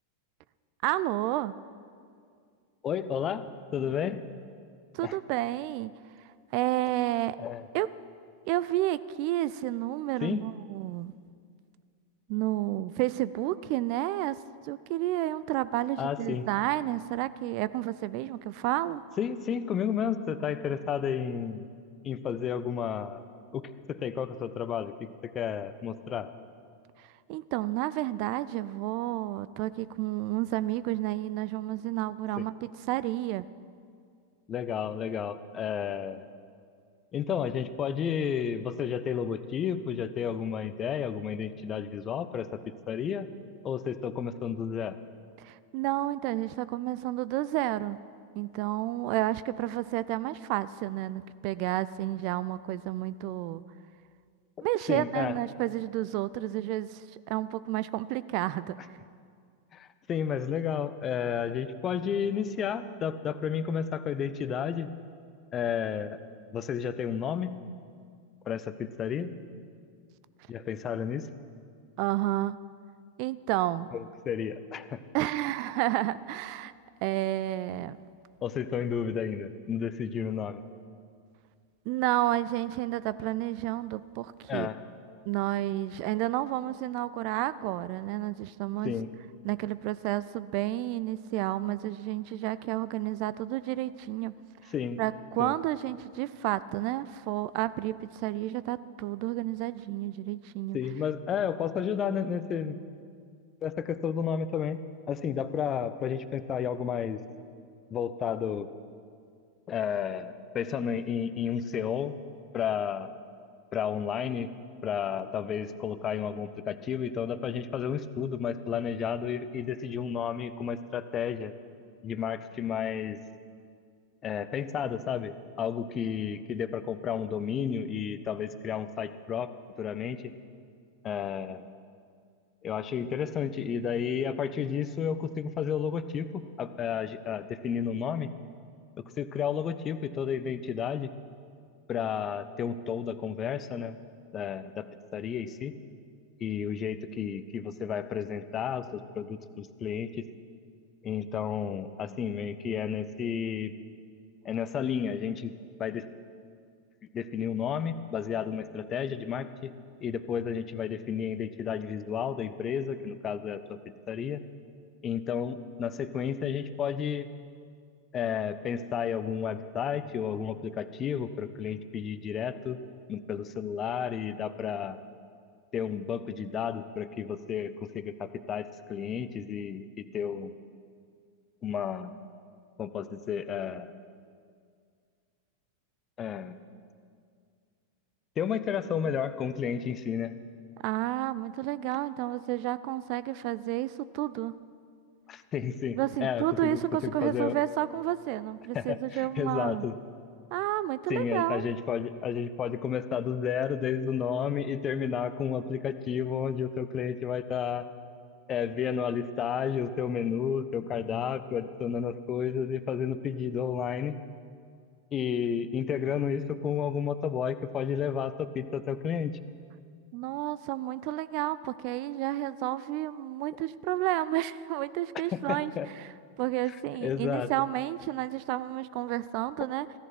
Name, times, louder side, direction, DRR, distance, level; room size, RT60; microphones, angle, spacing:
voice 1, 0.8-1.5 4.9-5.9 6.5-7.4 7.7-7.9 8.5-11.1 12.3-14.4 14.6-19.0 27.0-33.4 45.4-48.0 48.3-53.6 54.6-59.0 72.0-72.6 73.2-73.9 75.1-76.7 77.0-78.0 81.9-84.7 85.3-88.9 89.4-94.3 94.6-100.8 190.8-194.6 196.0-199.9 200.5-201.7 220.1-226.1 226.4-229.9, right 15 dB, 45° right, 17 dB, 0.4 m, -31 dB
voice 2, 2.8-3.5 3.7-4.2 5.0-5.2 7.4-7.6 10.2-10.4 16.0-16.5 19.2-21.6 22.0-23.2 23.5-26.3 34.5-36.3 37.1-42.6 42.9-43.3 43.6-45.0 54.6-55.3 59.7-64.9 65.5-66.2 66.5-67.6 68.5-69.3 70.5-71.3 73.9-75.0 78.4-80.6 84.5-84.8 88.8-89.1 94.7-95.0 95.4-95.5 100.7-102.8 103.6-107.2 107.9-108.7 109.7-112.1 112.5-113.1 113.7-114.5 114.8-121.5 122.0-123.2 124.2-129.5 129.8-130.2 131.0-131.6 132.6-138.3 139.2-141.1 141.9-143.9 144.3-145.7 146.4-150.2 151.0-153.7 154.4-155.5 155.8-156.1 157.1-159.7 160.0-163.8 164.1-164.4 165.0-167.3 168.1-172.8 173.1-175.0 175.7-180.5 181.6-182.1 182.8-183.9 186.2-186.6 188.4-190.4 195.3-197.6 198.7-200.0 201.1-207.8 208.5-214.2 215.1-219.4 225.3-225.9 227.0-227.5, left 8 dB, 30° left, 13 dB, 0.7 m, -32 dB
16.0 x 14.0 x 5.9 m, 2.2 s
figure-of-eight pair, 90°, 0 cm